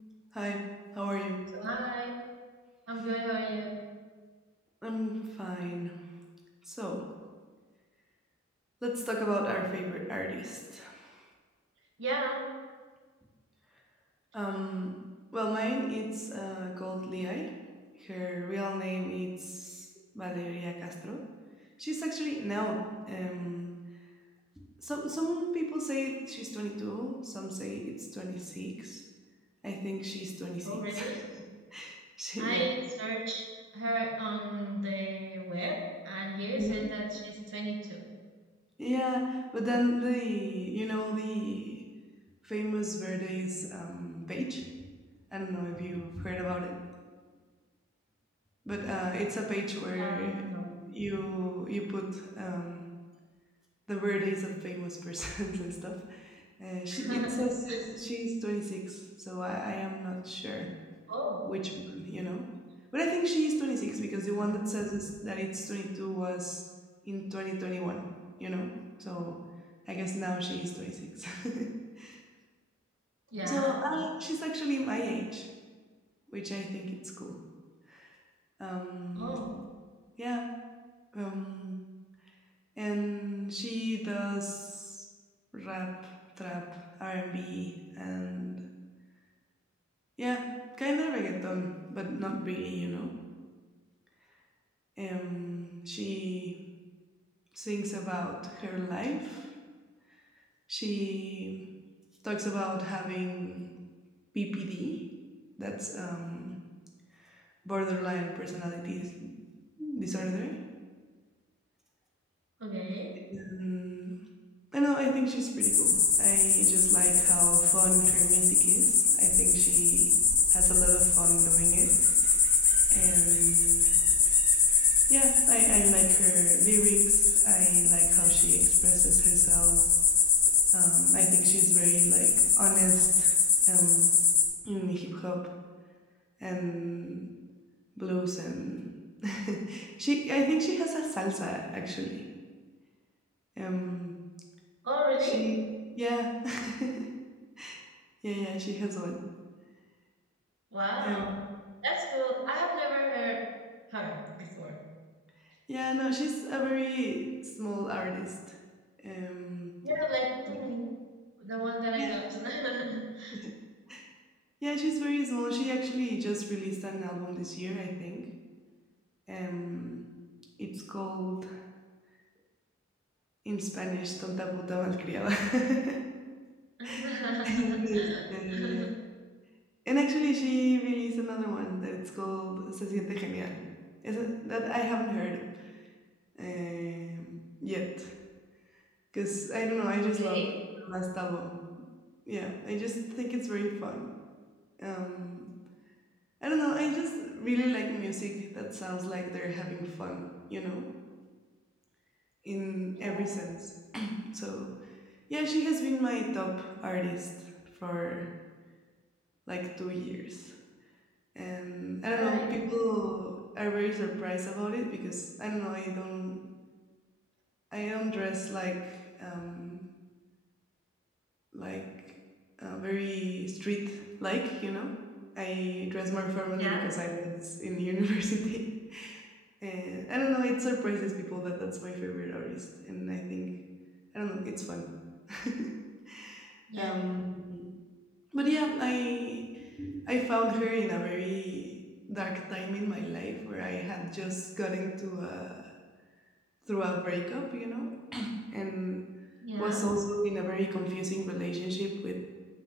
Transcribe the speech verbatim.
Hi, how are you? So hi, I'm good. How are you? I'm fine. So, let's talk about our favorite artist. Yeah. Um, well, mine it's uh, called Liai. Her real name is Valeria Castro. She's actually now. Um, some some people say she's twenty-two. Some say it's twenty-six. I think she's Oh, twenty-six. really? she, yeah. I searched her on the web, and here it says that she's twenty-two. Yeah, but then the you know the famous Verde's um, page. I don't know if you've heard about it, but uh, it's a page Um, where no. you you put um, the birthdays of famous persons and stuff. Uh, she, it says she's twenty-six, so I, I am not sure Oh, which one, you know. But I think she is twenty-six because the one that says is that it's twenty-two was in twenty twenty-one, you know. So I guess now she is twenty-six. So yeah. uh, she's actually my age, which I think it's cool. Oh, Um, yeah. Um, and she does rap, trap, R and B, and B, and yeah, kind of reggaeton, but not really, you know. Um, she sings about her life. She talks about having B P D. That's um, borderline personality disorder. okay. Um, I know. I think she's pretty cool. I just like how fun her music is. I think she has a lot of fun doing it, and yeah, I, I like her lyrics. I like how she expresses herself. Um, I think she's very like honest um, in hip hop and blues, and she. I think she has a salsa actually. Um, Oh, really? she yeah yeah yeah she has one. Wow, Um, that's cool. I have never heard her before. yeah, no, she's a very small artist. Um, Yeah, like tiny, the one that I got. yeah, she's very small. She actually just released an album this year, I think. Um, it's called in Spanish Tonta Puta Malcriada. and, este, and actually, she released another one that it's called Se Siente Genial. Is it, that I haven't heard um, yet. Because I don't know, I just love Okay. the last album. Yeah, I just think it's very fun. Um, I don't know, I just really like music that sounds like they're having fun, you know, in every Yeah. sense. So, yeah, she has been my top artist for like two years. And I don't All know, right. people are very surprised about it because I don't know, I don't, I don't dress like, um, like uh, very street like, you know. I dress more formally Yeah. because I was in university. And I don't know, it surprises people that that's my favorite artist. And I think, I don't know, it's fun. Yeah. um, but yeah, I, I found her in a very dark time in my life where I had just gotten to a, through a breakup, you know, and was Yeah. also in a very confusing relationship with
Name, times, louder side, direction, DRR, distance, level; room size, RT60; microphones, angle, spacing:
voice 1, 0.3-0.6 0.9-1.4 4.8-6.0 6.7-7.0 8.8-11.2 14.3-15.0 15.3-17.5 18.0-19.9 20.1-21.2 21.8-23.7 24.6-29.0 29.6-31.2 31.7-32.6 36.6-36.9 38.8-41.8 42.4-44.9 45.3-46.7 48.7-52.8 53.9-60.7 61.5-62.5 62.9-66.6 67.0-68.0 68.4-68.7 69.0-69.4 69.9-72.2 73.4-75.5 76.3-77.4 77.9-78.1 78.6-79.4 80.2-80.5 81.1-81.8 82.8-85.1 85.5-88.6 90.2-90.5 90.8-93.2 95.0-96.5 97.5-99.5 100.7-101.6 102.2-103.7 104.3-105.0 105.6-106.5 107.2-109.3 109.8-110.6 113.3-114.2 114.7-120.1 120.5-121.9 122.9-123.9 125.1-129.8 130.7-133.4 133.7-134.1 134.6-135.4 136.4-137.3 138.0-138.9 139.2-142.3 143.6-144.1 145.2-145.6 145.9-147.1 147.6-147.9 148.2-149.2 151.0-151.3 155.7-157.3 157.6-158.6 159.0-159.7 160.5-160.6 161.9-162.1 163.4-163.5 163.9-164.1 164.6-168.3 169.3-170.0 170.6-171.7 173.5-176.0 176.8-178.8 179.9-183.6 184.0-185.7 186.4-188.1 189.1-190.5 190.8-191.5 192.3-194.1 194.8-195.4 196.4-200.2 200.5-200.9 202.4-203.6 203.9-204.9 205.3-207.5 207.8-208.3 209.5-210.6 211.3-216.4 217.7-219.8 221.5-221.9 222.6-225.0 225.4-229.3 229.6-232.6 232.8-233.5 234.1-234.9 235.3-235.8 236.1-237.7 238.3-241.7 242.1-245.7 246.7-249.0 249.6-252.1, equal, ahead, -1 dB, 0.9 m, -34 dB
voice 2, 1.5-2.2 2.9-3.7 12.0-12.4 30.6-31.2 32.4-33.5 33.7-35.8 36.0-38.0 50.0-50.6 56.9-57.4 57.7-57.8 61.1-61.4 64.3-64.6 73.3-73.8 79.2-79.5 112.6-113.1 144.8-145.4 150.7-151.4 151.8-153.4 153.9-154.8 159.8-160.8 161.4-163.4 176.8-178.2 178.5-178.9 190.0-190.5 202.9-203.3 206.7-206.8 212.0-212.7 226.6-226.8 236.7-237.0 249.4-249.8, right 1 dB, 65° right, -1 dB, 1.5 m, -33 dB
sound 1, 115.6-134.4, left 6 dB, 80° left, 1.5 m, -23 dB
9.8 x 5.7 x 3.7 m, 1.4 s
head